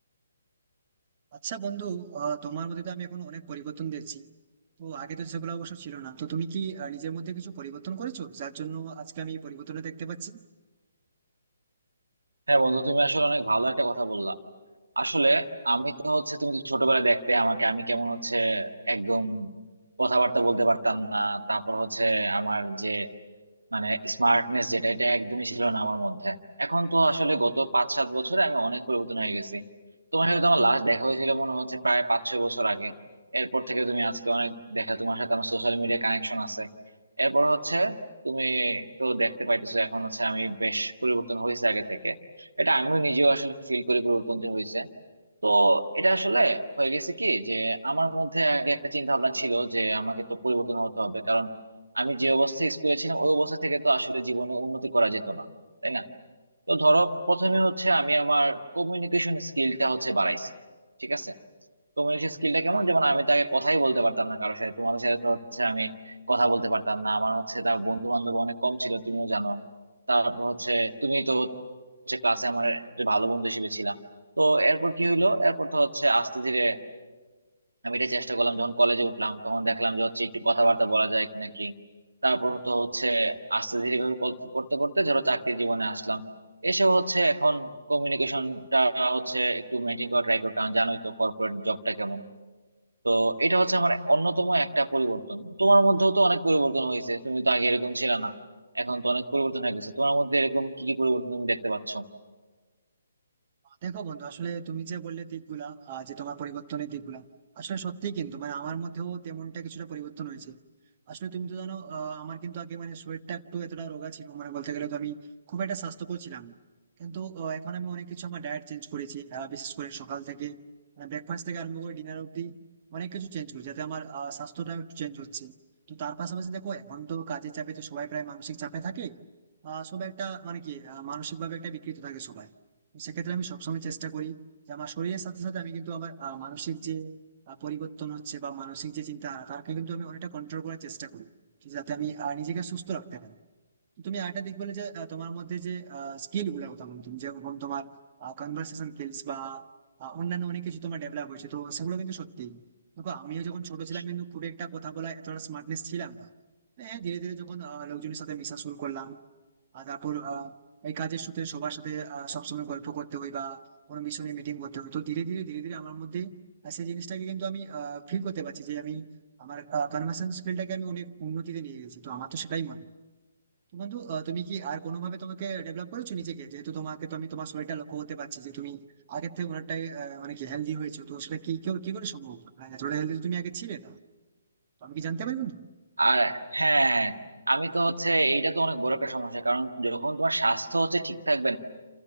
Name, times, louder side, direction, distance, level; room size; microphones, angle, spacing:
voice 1, 1.3-4.3 4.8-10.4 103.6-107.3 107.6-110.6 111.1-115.2 115.5-116.6 117.0-120.6 121.0-122.6 122.9-125.6 125.9-129.2 129.6-132.5 132.9-134.4 134.7-137.2 137.5-141.3 141.6-143.4 144.0-147.9 148.2-149.7 150.0-152.6 153.0-156.3 156.8-159.2 159.7-160.5 160.8-169.1 169.4-172.9 173.7-184.0 184.8-185.7, right 7 dB, 40° right, 1.3 m, -35 dB
voice 2, 12.5-14.4 15.0-19.5 20.0-23.1 23.7-29.6 30.1-33.0 33.3-36.7 37.2-38.0 38.2-44.9 45.4-51.5 52.0-55.5 55.8-56.0 56.7-60.5 61.0-61.4 62.0-69.6 70.1-71.5 72.1-74.0 74.4-76.8 77.8-81.7 82.2-86.3 86.6-92.2 93.0-98.3 98.8-102.1 153.9-154.0 186.0-187.2 187.5-191.6, right 2 dB, 85° right, 1.7 m, -25 dB
29.0 x 27.5 x 7.2 m
figure-of-eight pair, 140°, 0 cm